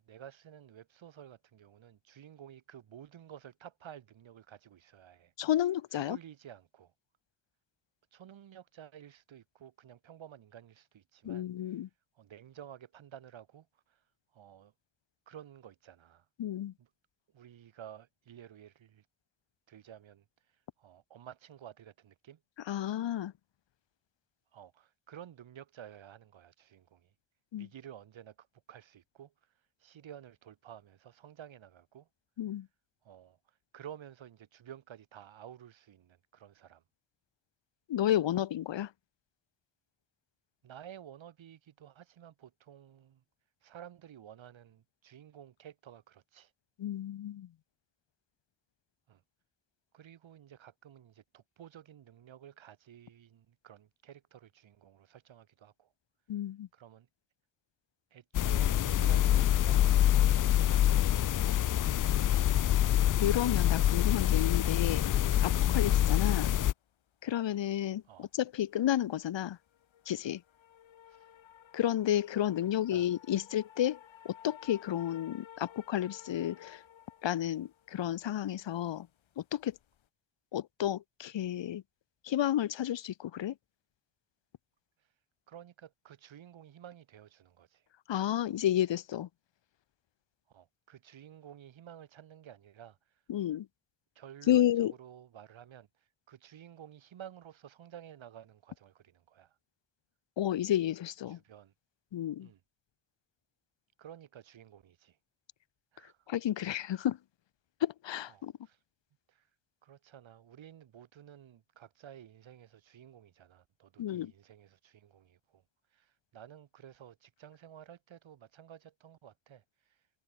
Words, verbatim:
내가 쓰는 웹소설 같은 경우는 주인공이 그 모든 것을 타파할 능력을 가지고 있어야 해. 초능력자요? 홀리지 않고. 초능력자일 수도 있고 그냥 평범한 인간일 수도 있지만 음, 어, 냉정하게 판단을 하고 어, 그런 거 있잖아. 음, 우리가 일례로 예를 들자면 어, 엄마 친구 아들 같은 느낌? 아, 어, 그런 능력자여야 하는 거야, 주인공이. 음, 위기를 언제나 극복할 수 있고 시련을 돌파하면서 성장해 나가고 음, 어, 그러면서 이제 주변까지 다 아우를 수 있는 그런 사람. 너의 워너비인 거야? 나의 워너비이기도 하지만 보통 사람들이 원하는 주인공 캐릭터가 그렇지. 음, 음. 그리고 이제 가끔은 이제 독보적인 능력을 가진 그런 캐릭터를 주인공으로 설정하기도 하고. 음, 그러면 애초에 시작이 어디서부터 그러면 나 궁금한 게 있는데, 아포칼립스잖아. 그러면은 어, 어차피 끝나는 거잖아. 그지? 그런데 그런 끝나. 능력이 있을 때 어떻게 그런 아포칼립스라는 그런 상황에서 어떻게, 어떻게 희망을 찾을 수 있고 그래? 그러니까 그 주인공이 희망이 되어주는 거지. 아, 이제 이해됐어. 어, 그 주인공이 희망을 찾는 게 아니라 음, 그, 결론적으로 말을 하면 그 주인공이 희망으로서 성장해 나가는 과정을 그리는 거야. 어, 이제 이해됐어. 주변. 음, 음. 그러니까 주인공이지. 하긴 그래. 어, 그렇잖아. 우린 모두는 각자의 인생에서 주인공이잖아. 너도 네 음, 인생에서 주인공이고. 나는 그래서 직장 생활할 때도 마찬가지였던 것 같아.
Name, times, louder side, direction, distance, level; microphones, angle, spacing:
voice 1, 0.0-5.3 5.9-6.9 8.1-11.8 12.1-14.0 14.3-14.7 15.3-16.3 16.8-16.9 17.3-19.1 19.7-20.2 20.8-22.4 24.5-27.1 27.6-29.5 29.8-32.1 33.0-36.8 40.6-43.2 43.6-46.5 49.1-49.2 49.9-55.9 56.7-57.1 58.1-60.8 68.1-68.3 71.1-71.3 72.6-73.1 85.5-87.8 90.5-93.2 94.1-99.6 101.3-101.7 102.4-102.6 104.0-105.2 105.9-106.3 108.3-108.8 109.3-109.5 109.8-115.6 115.9-120.0, right 10 dB, 85° right, 4.6 m, -52 dB
voice 2, 5.4-6.2 11.2-11.9 16.4-16.7 22.7-23.3 27.5-27.7 32.4-32.7 37.9-38.9 46.8-47.5 56.3-56.7 63.2-65.0 65.4-66.5 67.2-69.6 70.1-70.4 71.7-74.0 74.2-76.8 77.2-79.1 79.4-79.7 80.5-81.8 82.2-83.5 88.1-89.3 93.3-93.7 94.5-94.9 100.4-101.4 102.1-102.5 106.3-107.2 107.8-108.5 114.0-114.3, left 11 dB, 70° left, 1.1 m, -31 dB
sound 1, 58.3-66.7, left 11 dB, 45° left, 0.5 m, -26 dB
sound 2, 66.8-80.1, left 10 dB, 85° left, 5.6 m, -57 dB
cardioid pair, 95°, 45 cm